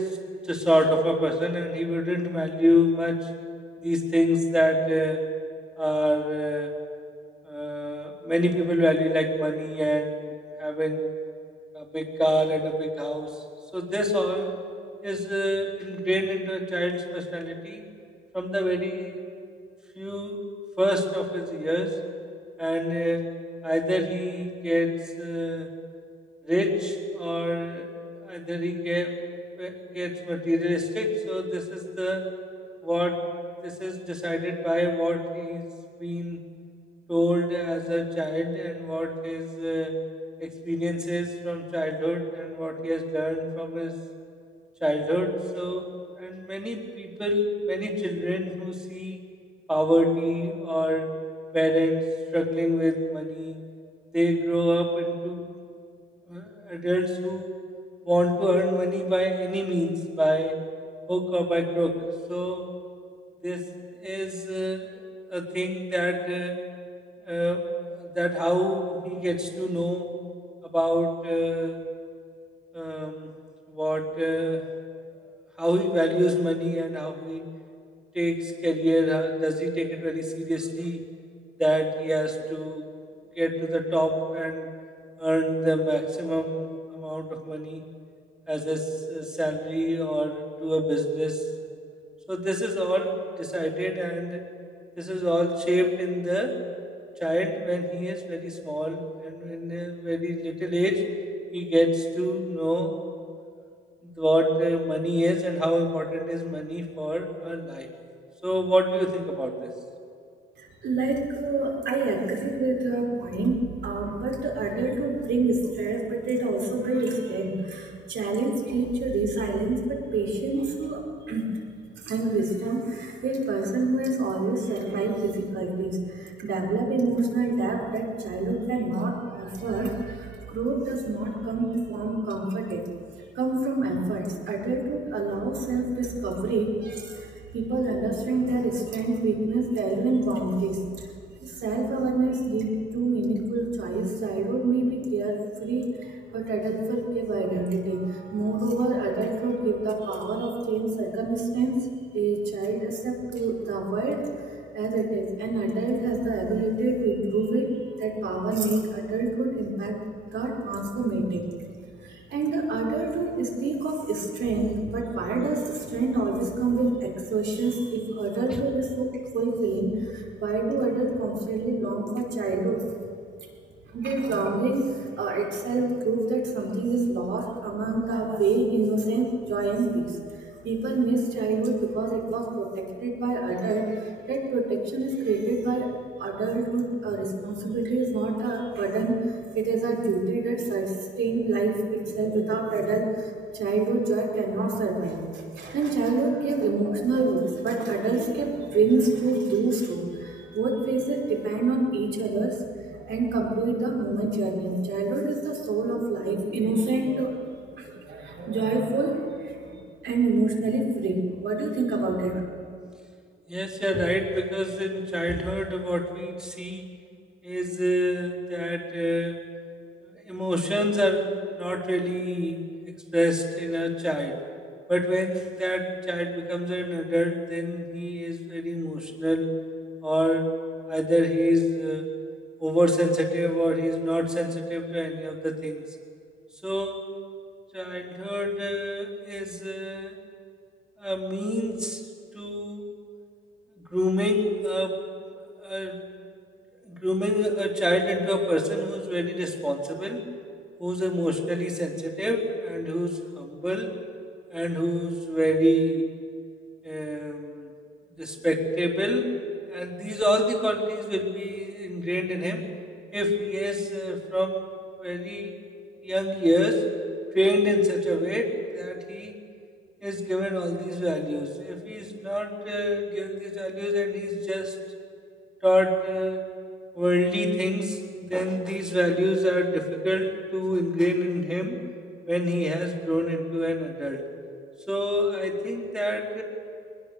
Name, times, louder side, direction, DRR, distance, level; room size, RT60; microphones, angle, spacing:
voice 1, 0.5-3.3 3.8-5.2 5.8-6.7 7.5-11.1 11.7-13.4 13.7-14.6 15.0-17.9 18.3-19.2 20.0-20.4 20.8-21.9 22.6-23.2 23.6-24.9 25.2-25.7 26.4-27.9 28.2-29.1 29.6-32.2 32.8-33.2 33.6-35.7 36.0-36.4 37.1-39.9 40.4-43.9 44.8-45.9 46.2-49.2 49.7-51.1 51.5-52.0 52.3-53.6 54.1-55.4 56.3-57.5 58.1-60.6 61.1-61.9 62.3-62.7 63.4-63.6 64.0-65.0 65.3-66.6 67.3-70.1 70.6-71.8 72.7-73.3 73.7-74.6 75.6-77.4 78.1-81.0 81.6-82.8 83.4-84.7 85.2-87.8 88.5-91.4 92.3-94.4 95.0-96.5 97.2-101.0 101.5-103.0 104.0-107.9 108.4-109.7 213.5-216.9 217.4-219.4 220.2-222.6 223.1-224.3 224.9-229.5 230.0-230.5 230.9-232.1 232.6-235.8 236.6-237.0 237.7-240.2 241.0-242.0 242.3-242.8 243.9-244.9 245.6-246.0 246.8-250.2 250.8-253.9 254.5-256.0 256.8-257.7 258.2-259.3 259.7-262.6 263.1-264.7 265.0-265.5 266.0-266.8 267.3-269.4 270.0-274.8 275.6-276.4 276.9-281.8 282.3-284.2 284.9-286.4, equal, 5° right, 0 dB, 3.8 m, -26 dB
voice 2, 110.6-121.7 122.0-132.8 133.3-140.8 141.4-151.9 152.1-160.0 160.3-161.5 162.0-169.1 169.3-172.9 173.9-180.2 180.6-185.9 186.2-209.8 210.0-212.4, right 3 dB, 65° right, -1 dB, 5.0 m, -27 dB
21.5 x 20.5 x 6.8 m, 2.3 s
cardioid pair, 90°, 20 cm